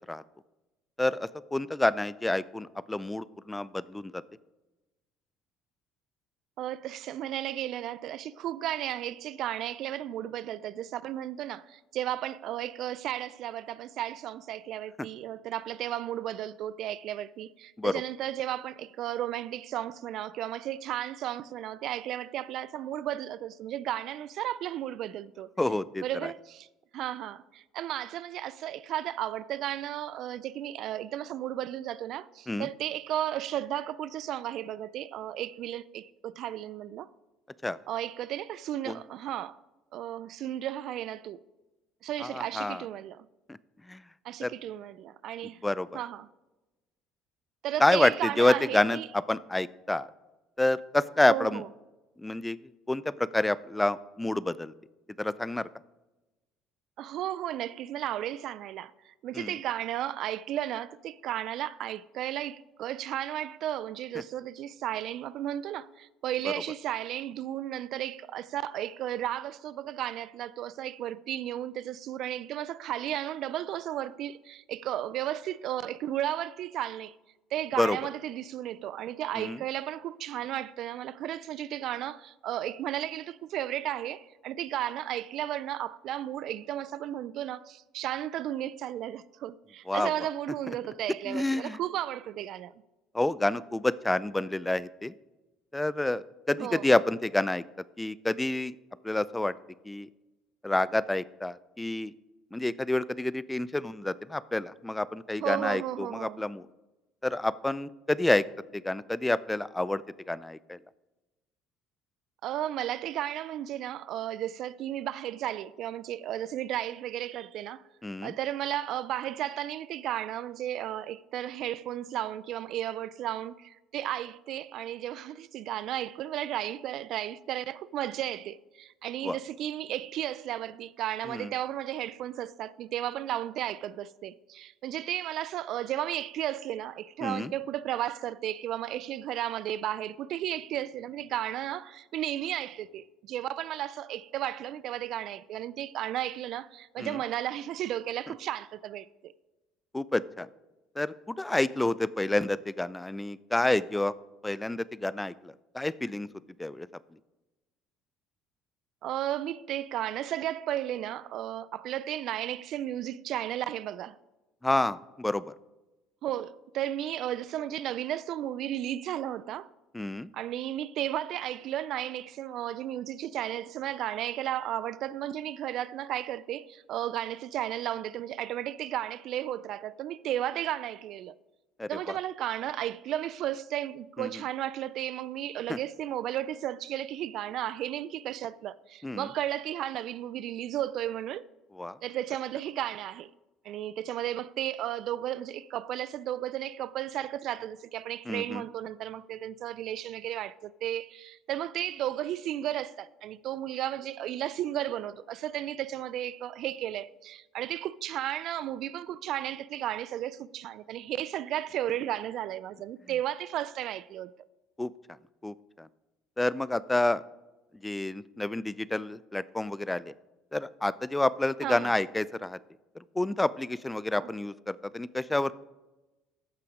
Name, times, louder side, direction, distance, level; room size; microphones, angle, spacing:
voice 1, 1.0-4.2 17.8-17.9 25.6-26.3 32.5-32.7 37.6-37.8 38.9-39.0 42.2-42.8 43.9-44.0 44.4-44.5 45.6-46.0 47.8-50.1 50.6-51.6 52.2-52.6 52.9-54.7 55.2-55.7 59.3-59.5 66.4-66.5 77.8-78.0 79.4-79.6 89.9-90.1 91.3-91.8 93.1-95.1 95.7-97.6 98.0-98.8 99.0-99.5 99.9-100.1 100.6-102.1 102.5-106.7 107.2-108.4 108.7-110.8 118.0-118.4 129.2-129.4 131.3-131.5 137.2-137.5 147.0-147.2 149.9-150.5 151.0-154.1 154.4-156.3 156.6-156.9 164.6-165.5 169.9-170.3 181.8-182.2 184.2-184.3 185.7-185.8 189.0-189.3 191.8-192.0 198.3-198.6 214.8-214.9 215.4-215.9 216.4-217.2 217.8-220.1 220.5-222.6 223.2-225.5, left 2 dB, 10° left, 0.4 m, -28 dB
voice 2, 6.6-25.5 26.0-26.7 26.9-37.1 37.9-39.6 39.9-41.4 42.0-43.3 44.2-45.6 45.9-46.3 47.6-49.1 51.3-51.7 57.0-77.1 77.5-92.7 96.6-96.9 105.4-106.4 112.4-117.8 118.2-149.3 159.0-164.2 166.2-169.7 170.3-181.4 181.9-191.5 192.0-193.3 193.6-214.3 221.6-222.0 224.2-224.3, right 12 dB, 65° right, 0.3 m, -34 dB
14.0 x 5.8 x 4.9 m
supercardioid pair, 80°, 0 cm